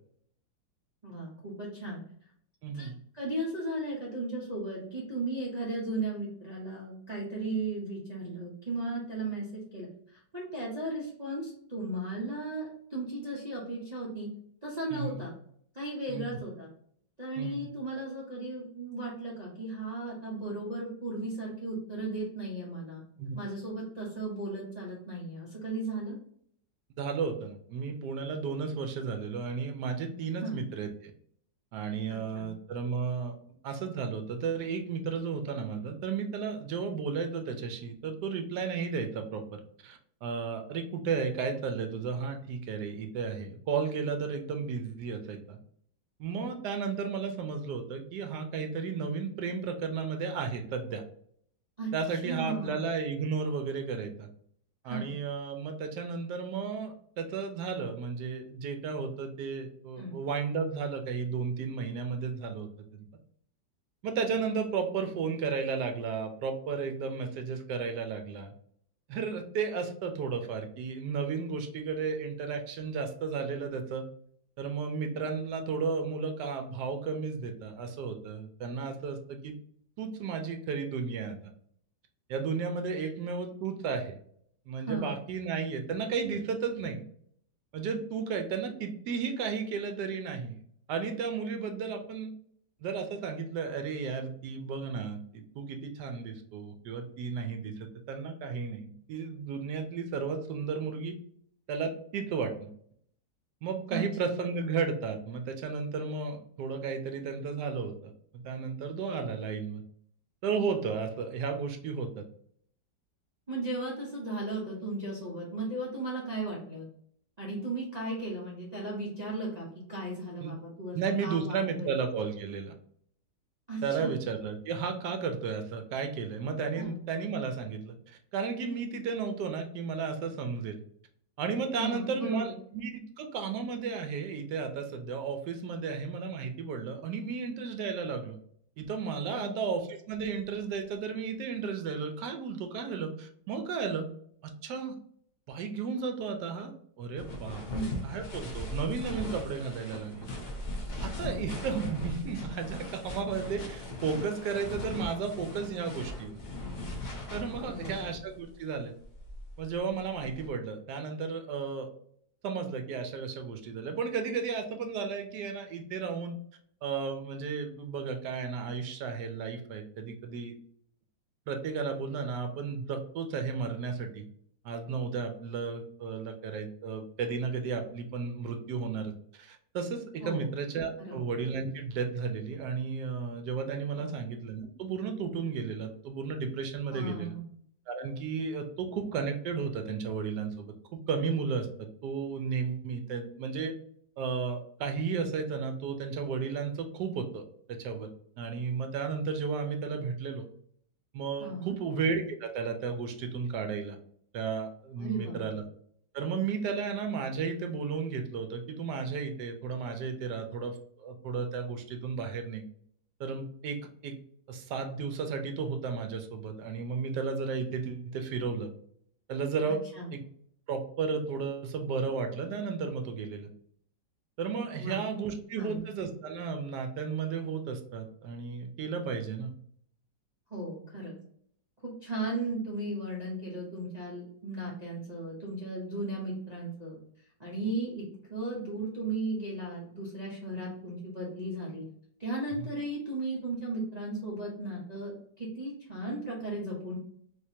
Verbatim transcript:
वाह! खूपच छान. हं, तर हं. कधी असं झालंय का तुमच्यासोबत, की तुम्ही एखाद्या जुन्या मित्राला काहीतरी विचारलं किंवा त्याला मेसेज केला, पण त्याचा रिस्पॉन्स तुम्हाला तुमची जशी अपेक्षा होती तसा हं, हं. नव्हता, काही हं, हं. वेगळाच होता. तर हं, हं. आणि तुम्हाला असं कधी वाटलं का, की हा आता बरोबर पूर्वीसारखी उत्तरं देत नाहीये मला, हं, हं. माझ्यासोबत तसं बोलत चालत नाहीये, असं कधी झालं? झालं होतं ना. मी पुण्याला दोनच वर्ष झालेलो आणि माझे तीनच हां. मित्र आहेत ते. आणि अच्छा. अ, तर मग असंच झालं होतं. तर एक मित्र जो होता ना माझा, तर मी त्याला जेव्हा बोलायचो त्याच्याशी, तर तो रिप्लाय नाही द्यायचा प्रॉपर. अ, "अरे कुठे आहे? काय चाललंय तुझं?" "हां, ठीक आहे रे, इथे आहे." कॉल केला तर एकदम बिझी असायचा. मग त्यानंतर मला समजलं होतं, की हा काहीतरी नवीन प्रेम प्रकरणामध्ये आहे सध्या. त्यासाठी अच्छा. हा आपल्याला इग्नोर वगैरे करायचा. आणि हां. अ, मग त्याच्यानंतर मग त्याचं झालं म्हणजे जे काय होतं ते अ, हं. वाइंड अप झालं काही दोन तीन महिन्यामध्येच झालं होतं त्यांचं. मग त्याच्यानंतर प्रॉपर फोन करायला लागला, प्रॉपर एकदम मेसेजेस करायला लागला. तर ते असतं थोडंफार, की नवीन गोष्टीकडे इंटरॅक्शन जास्त झालेलं त्याचं. तर मग मित्रांना थोडं मुलं का भाव कमीच देतात, असं होतं. त्यांना असं असतं, की तूच माझी खरी दुनिया आहे आता. या दुनियामध्ये एकमेव तूच आहे. म्हणजे हां. बाकी नाहीये. त्यांना काही दिसतच नाही. म्हणजे तू काय त्यांना कितीही काही केलं तरी नाही. आणि त्या मुलीबद्दल आपण जर असं सांगितलं, "अरे यार, ती बघ ना, ती तू किती छान दिसतो" किंवा "ती नाही दिसत" तर त्यांना काही नाही. ती दुनियातली सर्वात सुंदर मुलगी त्याला तीच वाटणार. मग काही अच्छा. प्रसंग घडतात. मग त्याच्यानंतर मग थोडं काहीतरी त्यांचं झालं होतं. मग त्यानंतर तो आला लाईनवर. तर होतं असं, ह्या गोष्टी होतात. मग जेव्हा तसं झालं होतं तुमच्यासोबत, मग तेव्हा तुम्हाला काय वाटलं? आणि तुम्ही काय केलं? म्हणजे त्याला विचारलं का, की "काय झालं हं. बाबा? तू असं नाही, मी का दुसऱ्या वागतोय?" मित्राला कॉल केलेला. त्याला अच्छा. विचारलं, की "हा का करतोय असं? काय केलंय?" मग त्याने हां. त्यानी मला सांगितलं. कारण की मी तिथे नव्हतो ना, की मला असं समजेल. आणि मग हां, त्यानंतर मला बरोबर. मी इतकं कामामध्ये आहे, इथे आता सध्या ऑफिसमध्ये आहे, मला माहिती पडलं आणि मी इंटरेस्ट द्यायला लागलो. इथं मला आता ऑफिसमध्ये इंटरेस्ट द्यायचा, तर मी इथे इंटरेस्ट द्यायला काय बोलतो? काय झालं? मग काय आलं? अच्छा, बाईक घेऊन जातो आता हा? अरे बापरे! हं. काय बोलतो? नवीन-नवीन कपडे घालायला लागले. आता इथं माझ्या कामामध्ये फोकस करायचं तर माझा फोकस ह्या गोष्टीवर. तर मग ह्या बरं. अशा गोष्टी झाल्या. मग जेव्हा मला माहिती पडलं त्यानंतर अ, समजलं की अशा-अशा गोष्टी झाल्या. पण कधी-कधी असं पण झालंय की आहे ना इथे राहून अ, म्हणजे बघा काय आहे ना आयुष्य आहे, लाईफ आहे. कधी-कधी प्रत्येकाला बोलला ना आपण जगतोच आहे मरण्यासाठी. आज ना उद्या आपलं अ, ला करायचं कधी ना कधी आपली पण मृत्यू होणारच. तसंच एका हो, ते मित्राच्या खरं. वडिलांची डेथ झालेली आणि अ, जेव्हा त्यांनी मला हां. सांगितलं ना, तो पूर्ण तुटून गेलेला. तो पूर्ण डिप्रेशनमध्ये गेलेला. हां. कारण की अ, तो खूप कनेक्टेड होता त्यांच्या वडिलांसोबत. खूप कमी मुलं असतात. तो नेहमी त्या म्हणजे अ, काहीही असायचं ना, तो त्यांच्या वडिलांचं खूप होतं त्याच्यावर. आणि मग त्यानंतर जेव्हा आम्ही त्याला भेटलेलो, मग हां. खूप वेळ गेला त्याला त्या गोष्टीतून काढायला, त्या अरे बाबा! मित्राला. तर मग मी त्याला आहे ना, माझ्या इथे बोलावून घेतलं होतं, की "तू माझ्या इथे ये, थोडं माझ्या इथे राहा, थोडं अ, थोडं त्या गोष्टीतून बाहेर निघ." तर एक एक सात दिवसासाठी तो होता माझ्यासोबत आणि मग मी त्याला जरा इथे-तिथे फिरवलं. त्याला जरा अच्छा. एक प्रॉपर थोडंसं बरं वाटलं. त्यानंतर मग तो गेलेला. तर मग ह्या वाह! खूप गोष्टी छान. होतच असतात ना, नात्यांमध्ये होत असतात आणि केलं पाहिजे ना. हो, खरंच. खूप छान तुम्ही वर्णन केलं तुमच्या ल नात्यांचं, तुमच्या जुन्या मित्रांचं आणि इतकं दूर तुम्ही गेलात, दुसऱ्या शहरात तुमची बदली झाली. हं, हं. त्यानंतरही तुम्ही तुमच्या मित्रांसोबत नातं किती छान प्रकारे जपून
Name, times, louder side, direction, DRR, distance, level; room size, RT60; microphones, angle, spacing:
voice 1, 1.0-2.0 2.7-2.9 3.1-14.3 14.6-15.3 15.7-16.7 17.2-23.0 23.3-26.2 30.4-30.6 32.1-32.5 51.8-52.8 54.8-55.1 60.0-60.1 83.0-83.1 84.8-85.2 103.9-104.0 113.5-116.9 117.4-121.9 123.7-124.1 126.8-127.0 131.8-132.5 139.3-139.5 147.7-148.0 157.6-158.1 180.2-180.5 181.0-181.2 183.9-184.2 186.9-187.5 201.4-201.8 205.0-205.5 219.6-220.1 224.8-225.1 225.5-225.8 230.5-231.1 231.8-237.0 237.4-241.8 242.2-247.0, right 2 dB, 40° right, -6 dB, 0.6 m, -36 dB
voice 2, 2.6-2.9 14.9-15.2 16.1-16.4 17.4-17.7 23.2-23.4 27.0-31.1 31.7-33.3 33.6-45.6 46.2-51.0 51.9-54.3 54.8-63.0 64.0-68.5 69.1-74.1 74.6-79.5 80.0-81.4 82.3-84.2 84.7-87.0 87.7-90.6 90.9-92.3 92.8-101.1 101.7-102.7 103.6-109.8 110.4-112.2 120.4-120.5 120.9-122.7 123.8-130.8 131.4-138.4 138.8-144.0 144.6-145.0 145.5-146.7 147.0-147.6 148.0-150.3 151.0-156.4 157.3-158.9 159.6-161.9 162.4-166.4 166.8-170.5 171.5-174.3 174.6-179.1 179.4-187.3 187.9-190.7 191.1-193.7 194.2-197.4 197.7-198.1 198.4-200.5 201.1-204.0 204.3-205.6 206.1-212.6 213.2-214.1 214.5-218.7 219.3-219.8 220.1-220.2 220.7-223.5 224.4-229.5 242.6-242.7, right 5 dB, 80° right, 6 dB, 1.2 m, -33 dB
sound 1, 147.2-158.4 159.0-160.5, left 2 dB, 60° left, 0.4 m, -39 dB
3.5 x 2.8 x 2.7 m, 0.64 s
omnidirectional pair, 1.9 m